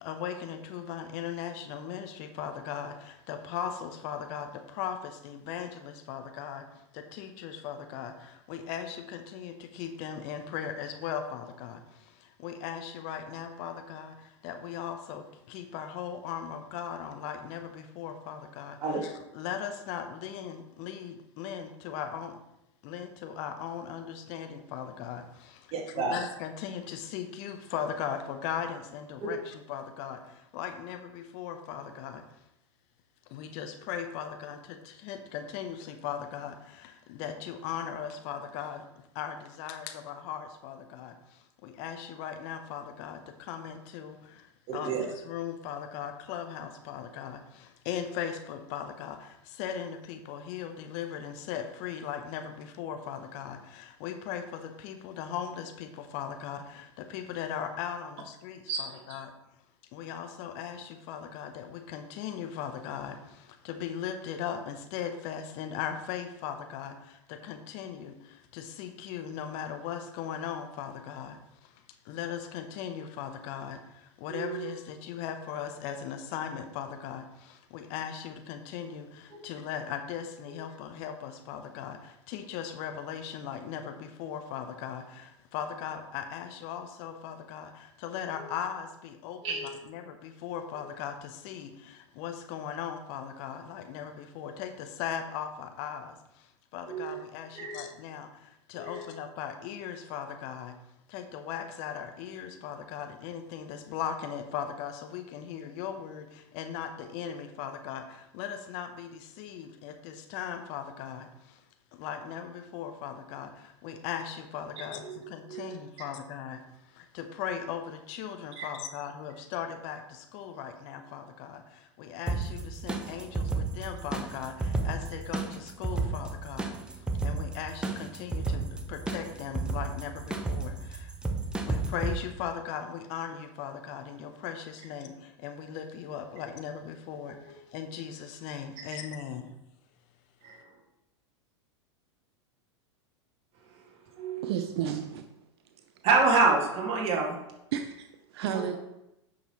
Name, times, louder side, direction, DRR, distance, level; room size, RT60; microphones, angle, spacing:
voice 1, 0.0-22.4 22.8-32.2 33.3-38.9 39.1-59.3 59.9-100.7 101.1-111.6 111.9-131.1 131.6-139.5, left 8 dB, 45° left, 7 dB, 0.9 m, -38 dB
voice 2, 25.7-26.2 44.7-45.1 58.7-58.8 74.3-74.7 88.4-88.5 89.4-89.7 90.7-90.8 96.9-97.2 97.5-97.8 98.7-99.1 114.8-114.9 115.5-115.6 118.6-118.7 144.2-144.6 146.0-147.4 148.5-148.8, right 4 dB, 40° right, 0 dB, 2.1 m, -28 dB
sound 1, 122.3-132.1, right 3 dB, 5° right, 0.7 m, -33 dB
voice 3, 144.4-145.3 147.7-148.1 148.3-148.8, right 9 dB, 60° right, 8 dB, 0.6 m, -31 dB
8.8 x 6.4 x 3.1 m, 0.86 s
figure-of-eight pair, 95°, 15 cm